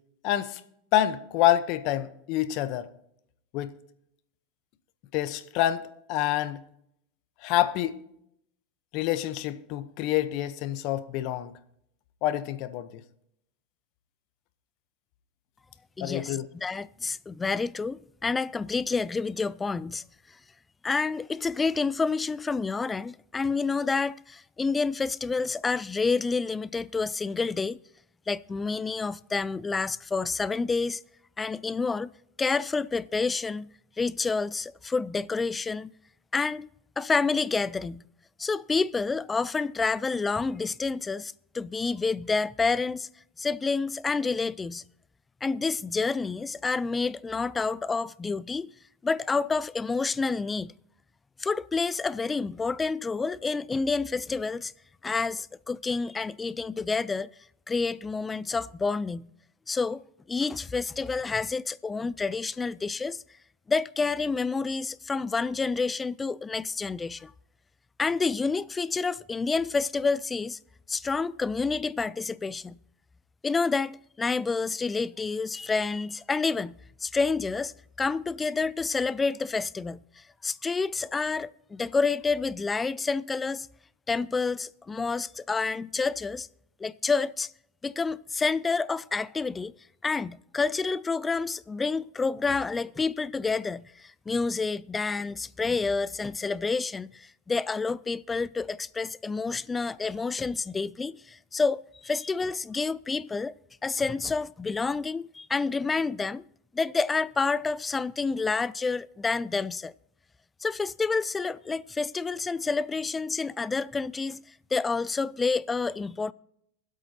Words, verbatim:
and spend quality time each other with their strength and happy relationship to create a sense of belong. What do you think about this? Are you Yes, agree? that's very true, and I completely agree with your points. And it's a great information from your end, and we know that Indian festivals are rarely limited to a single day, like many of them last for seven days and involve careful preparation, rituals, food decoration, and a family gathering. So people often travel long distances to be with their parents, siblings, and relatives, and these journeys are made not out of duty but out of emotional need. Food plays a very important role in Indian festivals as cooking and eating together create moments of bonding. So each festival has its own traditional dishes that carry memories from one generation to next generation. And the unique feature of Indian festivals is strong community participation. We know that neighbors, relatives, friends, and even strangers come together to celebrate the festival. Streets are decorated with lights and colors, temples, mosques, and churches, like churches, become center of activity, and cultural programs bring program like people together. Music, dance, prayers, and celebration, they allow people to express emotional emotions deeply. So festivals give people a sense of belonging and remind them that they are part of something larger than themselves. So festivals cele- like festivals and celebrations in other countries, they also play a important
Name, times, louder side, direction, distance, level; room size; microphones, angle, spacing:
voice 1, 0.2-0.6 0.9-2.9 3.5-3.7 5.1-6.6 7.4-8.0 8.9-11.5 12.2-12.9 16.0-16.5, left 13 dB, 55° left, 0.8 m, -27 dB
voice 2, 16.0-20.0 20.8-27.8 28.3-31.0 31.4-32.1 32.4-33.7 34.0-35.9 36.3-36.7 37.0-38.0 38.4-43.1 43.4-44.8 45.4-48.7 49.0-50.7 51.4-54.7 55.0-57.3 57.7-59.3 59.7-60.0 60.3-63.2 63.7-67.3 68.0-70.6 70.9-72.8 73.4-83.7 84.1-86.5 86.8-87.5 87.8-89.7 90.0-103.6 103.8-106.5 106.7-109.9 110.6-114.4 114.7-116.3, left 4 dB, 15° left, 0.3 m, -29 dB
23.5 x 8.2 x 2.8 m
supercardioid pair, 130°, 0 cm